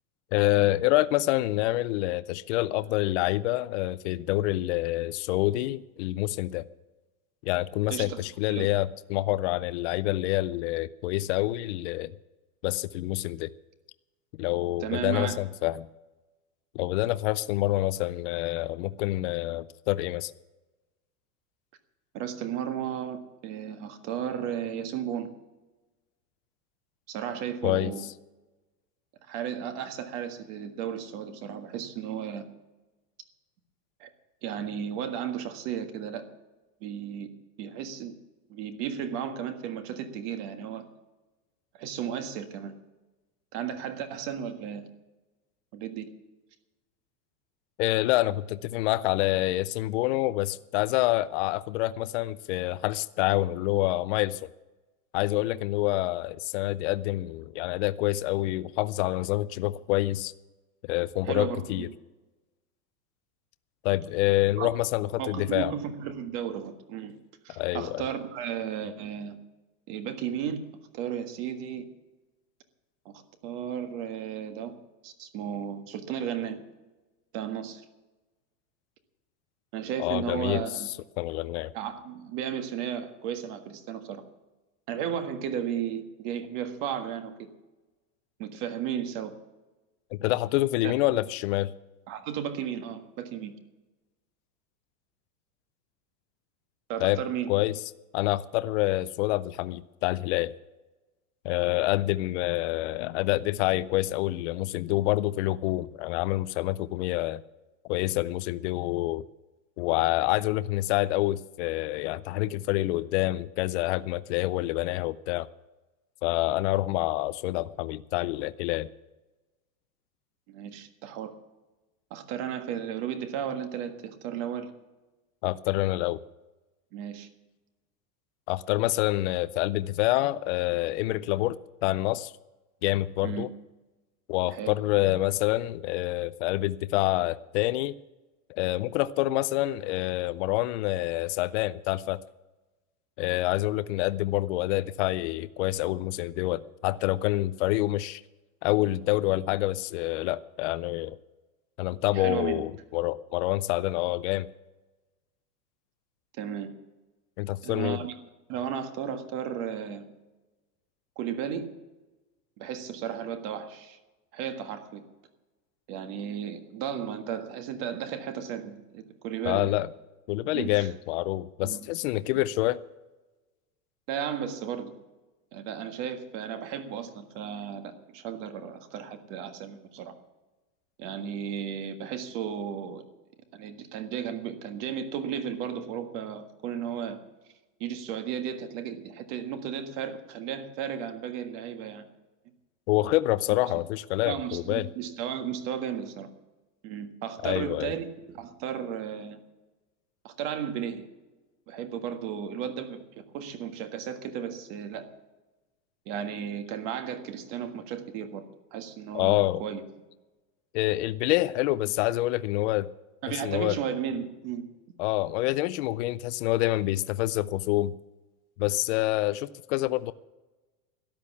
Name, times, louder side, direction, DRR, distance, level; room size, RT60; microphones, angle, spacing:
voice 1, 0.3-6.6 7.4-12.1 12.6-13.5 14.4-15.9 16.7-20.3 27.6-27.9 47.8-54.5 55.1-60.3 60.9-61.9 63.8-65.7 67.6-68.0 80.0-80.6 81.2-81.7 90.2-91.7 97.0-97.2 97.5-97.8 98.1-100.5 101.4-107.4 107.9-109.2 109.8-115.5 116.2-118.9 125.4-126.2 128.5-132.3 132.8-133.5 134.3-138.0 138.5-142.2 143.2-148.2 148.6-151.2 151.8-154.5 157.4-158.0 169.4-169.9 170.3-172.8 192.9-194.9 197.4-197.9 209.1-209.6 210.7-212.9 213.4-213.8 215.0-217.9 218.6-220.1, left 17 dB, 50° left, 15 dB, 0.5 m, -27 dB
voice 2, 7.9-8.2 8.5-8.7 14.8-15.4 22.1-25.3 27.1-28.1 29.2-32.5 34.0-34.1 34.4-36.2 36.8-37.3 37.6-38.2 38.5-40.8 41.7-42.7 43.5-44.9 45.7-46.1 61.2-61.9 64.6-64.7 65.2-67.2 67.4-69.4 69.9-70.6 70.9-71.9 73.0-74.7 75.0-76.6 77.3-77.8 79.7-80.9 81.7-84.2 84.9-87.3 88.4-89.3 90.8-90.9 92.1-93.5 96.9-97.5 120.5-121.3 122.1-124.7 126.9-127.3 133.2-133.5 134.5-134.7 152.1-152.7 156.4-156.7 157.6-158.1 158.5-160.1 161.2-161.7 162.6-164.0 164.3-165.0 165.9-169.7 170.5-170.9 171.6-171.8 174.1-174.9 175.5-180.1 181.0-183.0 183.5-187.2 187.8-192.0 193.6-193.8 194.2-196.3 196.8-199.4 200.2-201.1 201.7-205.1 206.0-208.4 208.7-209.8 213.2-214.7, right 9 dB, 50° right, 8 dB, 1.7 m, -34 dB
13.0 x 10.5 x 7.2 m, 1.1 s
supercardioid pair, 150°, 48 cm